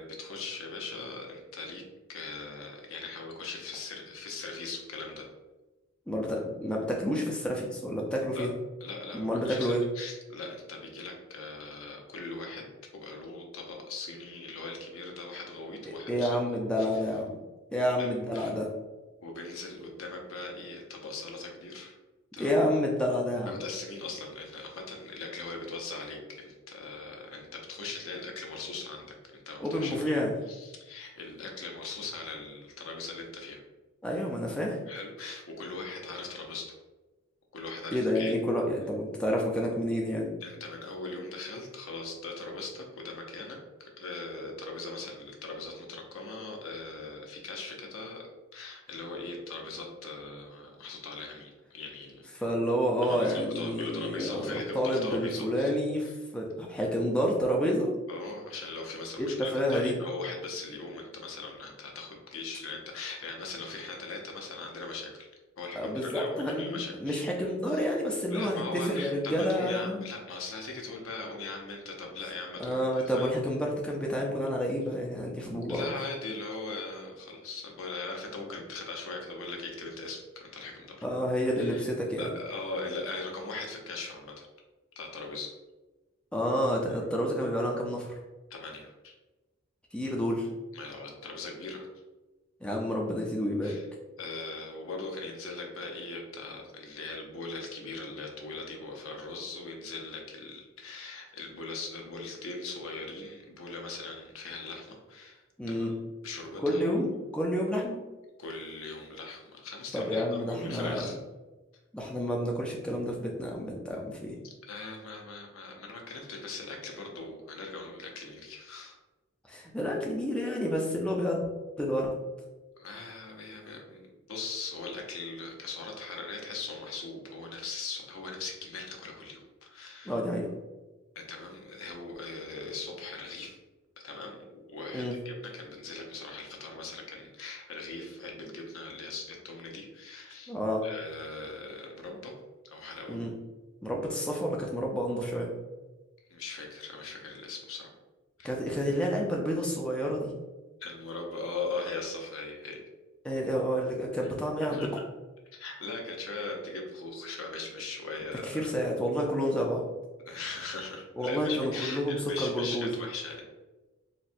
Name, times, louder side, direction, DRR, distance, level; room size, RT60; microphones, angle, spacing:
voice 1, 0.0-1.8 2.1-5.3 8.3-8.5 8.8-16.4 16.8-17.0 18.0-18.5 19.2-22.0 22.3-22.5 23.5-29.1 29.3-30.2 30.5-33.6 34.9-36.8 37.5-38.3 40.4-48.3 48.5-52.3 53.0-55.7 56.0-56.1 58.1-65.3 65.6-67.2 67.7-67.8 68.3-73.3 75.7-81.0 81.6-81.9 82.2-84.5 85.0-85.5 88.5-89.1 90.7-91.9 93.6-93.9 94.2-105.9 106.2-107.0 108.4-111.2 114.4-119.0 122.8-130.2 131.2-133.6 134.0-140.5 140.8-142.4 142.6-143.2 146.3-147.9 148.4-148.5 150.8-152.9 154.7-155.0 155.5-158.5 160.3-163.4, left 3 dB, 90° left, 1 dB, 0.6 m, -40 dB
voice 2, 6.1-8.5 9.1-9.8 15.9-17.3 17.7-18.7 22.4-23.6 29.6-30.4 34.0-34.8 37.9-40.3 52.4-57.9 59.2-60.0 65.8-70.1 72.6-75.9 81.0-82.3 86.3-88.2 89.9-90.5 92.6-93.7 105.6-105.9 106.6-108.0 109.9-111.0 111.9-114.3 119.5-121.4 121.8-122.1 130.1-130.5 134.9-135.2 140.5-140.8 143.1-143.3 143.8-145.5 148.4-150.3 153.2-154.9 158.4-159.8 161.2-162.9, equal, 5° left, -2 dB, 0.4 m, -29 dB
4.0 x 2.1 x 2.5 m, 1.2 s
head